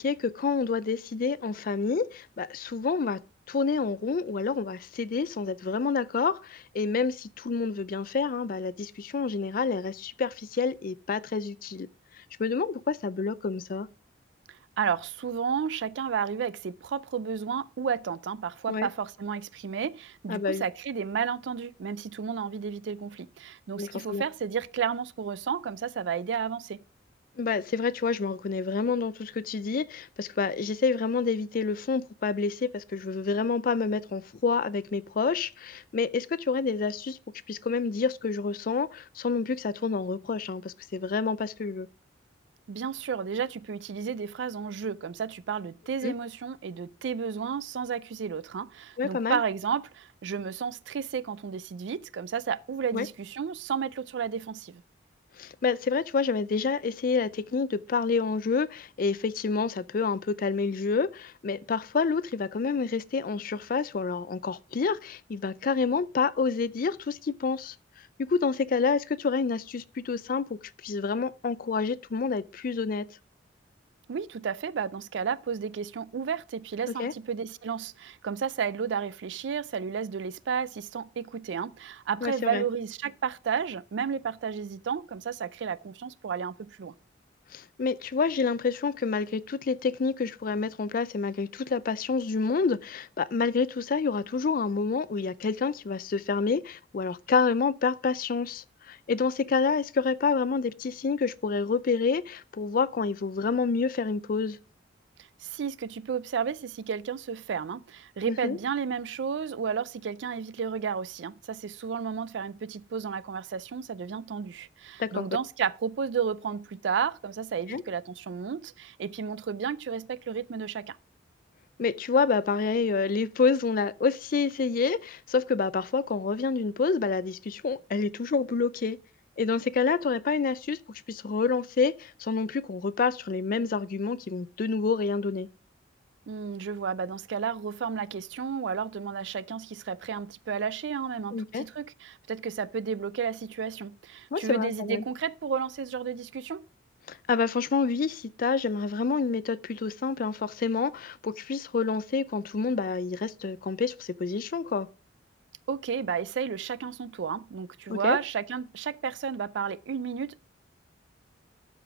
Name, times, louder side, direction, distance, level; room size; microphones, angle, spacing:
voice 1, 0.0-3.2 3.5-11.9 12.4-13.9 18.7-18.9 20.3-20.6 23.8-24.2 27.4-37.2 37.5-41.9 46.0-46.1 49.0-49.4 52.9-53.1 55.4-67.7 68.2-70.6 70.8-73.1 76.9-77.1 82.2-82.6 87.5-104.6 108.3-108.6 115.0-115.2 117.7-117.8 121.8-129.0 129.4-130.8 131.1-135.5 141.3-141.6 144.3-145.0 147.1-154.9 157.9-158.2, left 5 dB, 50° left, 0.4 m, -28 dB
voice 2, 14.8-26.8 42.7-54.8 74.1-86.9 105.4-121.0 136.3-146.6 155.7-160.4, right 6 dB, 75° right, 0.4 m, -32 dB
12.5 x 5.0 x 3.5 m
head